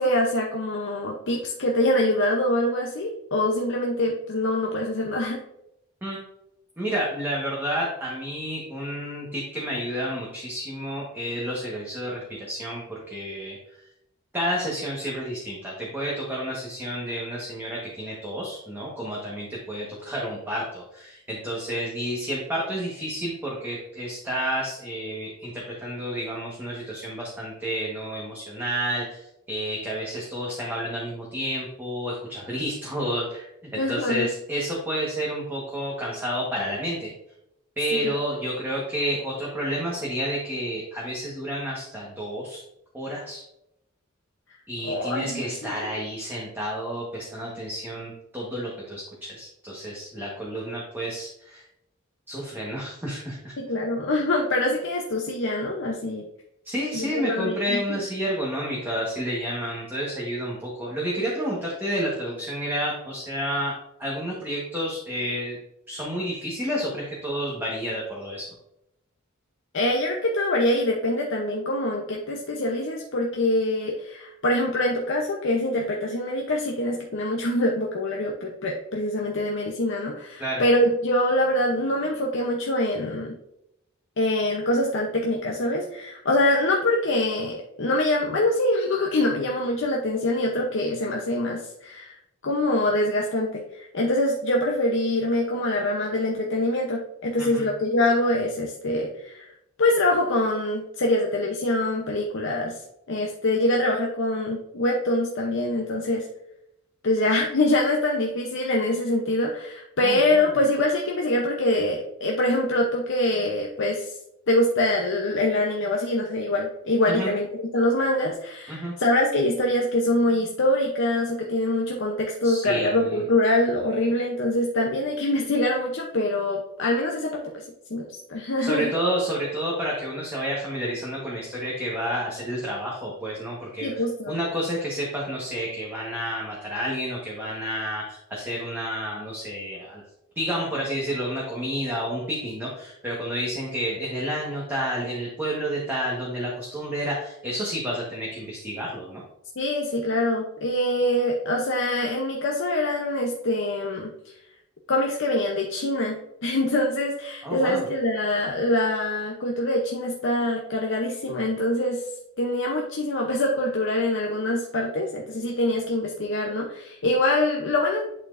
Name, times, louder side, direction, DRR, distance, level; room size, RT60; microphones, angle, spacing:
voice 1, 0.0-5.4 33.8-34.3 38.0-38.1 44.9-45.7 53.6-56.2 56.9-58.0 69.7-83.4 84.2-92.2 92.4-99.5 99.8-102.8 103.1-106.3 107.0-114.1 114.5-127.6 127.9-128.9 133.8-134.4 149.6-154.1 154.9-162.1 162.4-168.0, left 1 dB, 65° left, 0 dB, 0.8 m, -24 dB
voice 2, 6.8-13.6 14.3-33.5 33.9-37.1 37.8-42.6 42.9-43.4 44.7-51.6 52.3-53.5 56.6-63.7 64.0-65.6 65.9-68.5 80.4-80.6 97.4-97.7 110.0-110.2 117.1-117.3 118.7-118.9 122.4-123.2 128.6-133.9 134.3-140.0 140.4-149.2 157.4-157.9, equal, 10° right, -5 dB, 1.3 m, -30 dB
10.5 x 4.4 x 2.6 m, 0.82 s
head